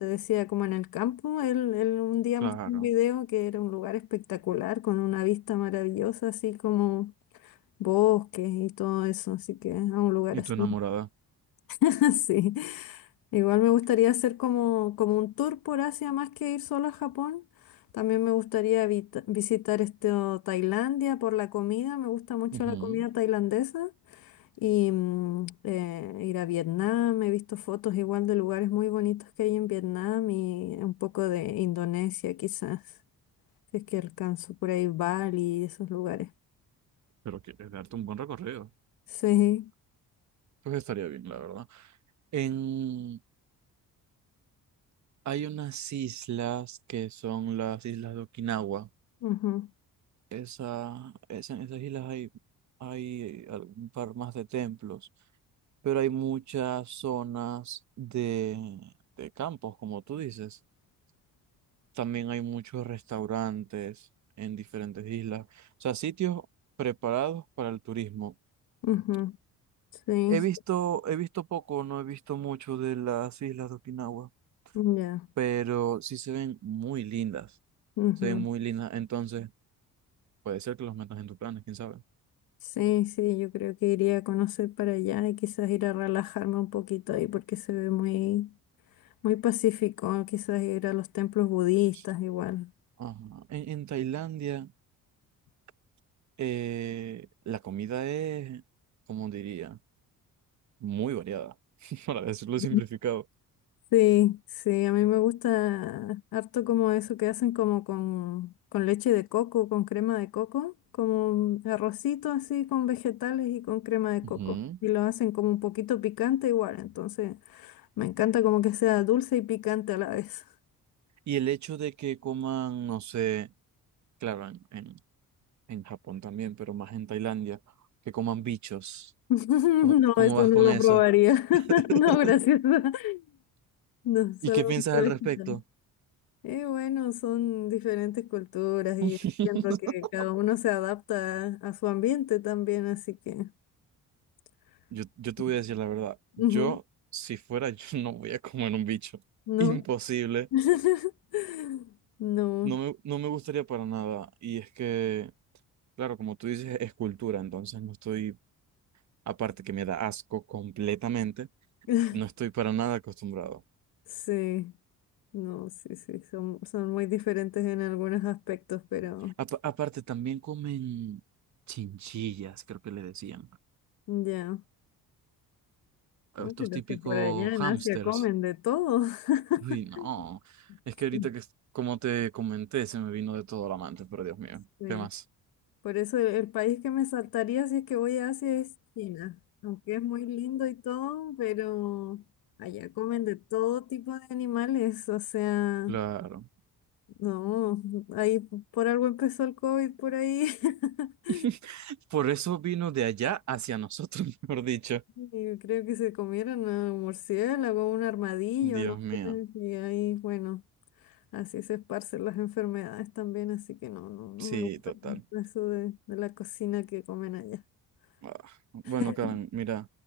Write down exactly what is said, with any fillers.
te decía como en el campo. Él, él un día mostró un Claro. video que era un lugar espectacular, con una vista maravillosa, así como bosques y todo eso, así que a un lugar Y tú así. enamorada. Sí, igual me gustaría hacer como, como un tour por Asia más que ir solo a Japón. También me gustaría vita- visitar este, o Tailandia por la comida, me gusta mucho la Ujú. comida tailandesa. Y mm, eh, ir a Vietnam, he visto fotos igual de lugares muy bonitos que hay en Vietnam y un poco de Indonesia quizás, si es que alcanzo por ahí Bali y esos lugares. Pero quieres darte un buen recorrido. Sí, Pues estaría bien, la verdad. En... Hay unas islas que son las islas de Okinawa. ujú, Esa, esa- en esas islas hay, hay un par más de templos, pero hay muchas zonas de, de campos, como tú dices. También hay muchos restaurantes en diferentes islas, o sea, sitios preparados para el turismo. ujú, sí, He sí, visto, he visto poco, no he visto mucho de las islas de Okinawa, ya, pero sí se ven muy lindas, se ven ujú. muy lindas, entonces puede ser que los metas en tus planes, quién sabe. Sí, sí, yo creo que iría a conocer para allá y quizás ir a relajarme un poquito ahí porque se ve muy, muy pacífico, quizás ir a los templos budistas igual. Ajá. En, en Tailandia, eh, la comida es, como diría, muy variada, para decirlo simplificado. Sí, sí, a mí me gusta harto como eso que hacen como con, con leche de coco, con crema de coco, como un arrocito así con vegetales y con crema de coco. Ujú. Y lo hacen como un poquito picante igual, entonces me encanta como que sea dulce y picante a la vez. Y el hecho de que coman, no sé, claro, en, en, en Japón también, pero más en Tailandia, que coman bichos. ¿Cómo, No, cómo eso vas no con lo eso? probaría. No, gracias. No, ¿Y qué solamente piensas al vegetales. respecto? Y bueno, son diferentes culturas y entiendo que cada uno se adapta a su ambiente también, así que... Yo, yo te voy a decir la verdad. Ujú. Yo, si fuera, yo no voy a comer un bicho. ¿No? Imposible. No, No me, no me gustaría para nada. Y es que, claro, como tú dices, es cultura, entonces no estoy, aparte que me da asco completamente, no estoy para nada acostumbrado. sí, no, sí, sí, son, son muy diferentes en algunos aspectos, pero Apa- aparte, también comen chinchillas, creo que le decían. ya. No, Estos pero es que por allá típicos en Asia hámsters. comen de todo. Uy, no. Es que ahorita que, como te comenté, se me vino de todo la mente, pero Dios mío, ¿qué Sí. más? Por eso el, el país que me saltaría si es que voy a Asia es China, aunque es muy lindo y todo, pero allá comen de todo tipo de animales, o sea, Claro. no, ahí por algo empezó el COVID por ahí. Por eso vino de allá hacia nosotros, mejor dicho. Y creo que se comieron a un murciélago, un armadillo, Dios no mío. sé, y ahí, bueno, así se esparcen las enfermedades también, así que no, no, no me Sí, gusta total. mucho eso de, de la cocina que comen allá. Ah, bueno, Karen, mira.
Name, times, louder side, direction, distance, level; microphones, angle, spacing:
voice 1, 0.0-7.1 7.8-10.7 11.8-13.1 13.3-17.4 17.9-24.3 24.6-32.8 33.7-36.3 39.1-39.7 49.2-49.7 68.8-69.3 70.1-70.4 74.7-75.3 78.0-78.5 82.8-88.5 89.2-92.7 102.7-102.8 103.9-114.6 114.8-120.4 129.3-133.2 134.0-135.6 136.4-139.2 139.4-143.5 146.4-146.8 149.5-149.8 150.5-151.9 152.2-152.8 161.9-162.2 164.3-164.7 165.3-169.3 174.1-174.6 176.4-180.1 181.1-181.3 184.8-185.1 185.8-189.4 189.6-192.2 192.6-196.0 197.2-201.4 205.2-209.0 209.2-210.6 211.3-214.7 215.0-217.6 219.0-219.3, left 14 dB, 75° left, 1.0 m, -28 dB
voice 2, 2.4-2.9 10.3-11.1 22.5-23.0 37.2-38.7 40.6-41.9 42.3-43.2 45.2-48.9 50.3-52.3 52.8-55.1 55.8-60.6 61.9-64.1 64.4-66.5 66.8-68.3 70.3-74.3 75.4-77.5 78.2-79.5 80.4-82.0 93.0-94.7 96.4-98.6 99.1-99.8 100.8-101.5 101.8-103.2 114.2-114.8 121.3-123.5 124.2-125.0 125.7-127.6 128.1-129.1 129.8-131.0 132.1-132.3 134.4-135.6 139.0-139.9 144.9-146.2 146.5-146.8 147.1-149.1 149.6-150.5 152.6-155.3 156.0-158.4 159.3-161.5 162.1-163.6 169.4-171.2 171.7-173.5 176.3-178.2 179.6-181.5 181.7-185.2 195.9-196.5 201.3-205.0 208.6-209.4 214.4-215.2 218.2-219.9, right 10 dB, 50° right, 1.1 m, -33 dB
cardioid pair, 115°, 36 cm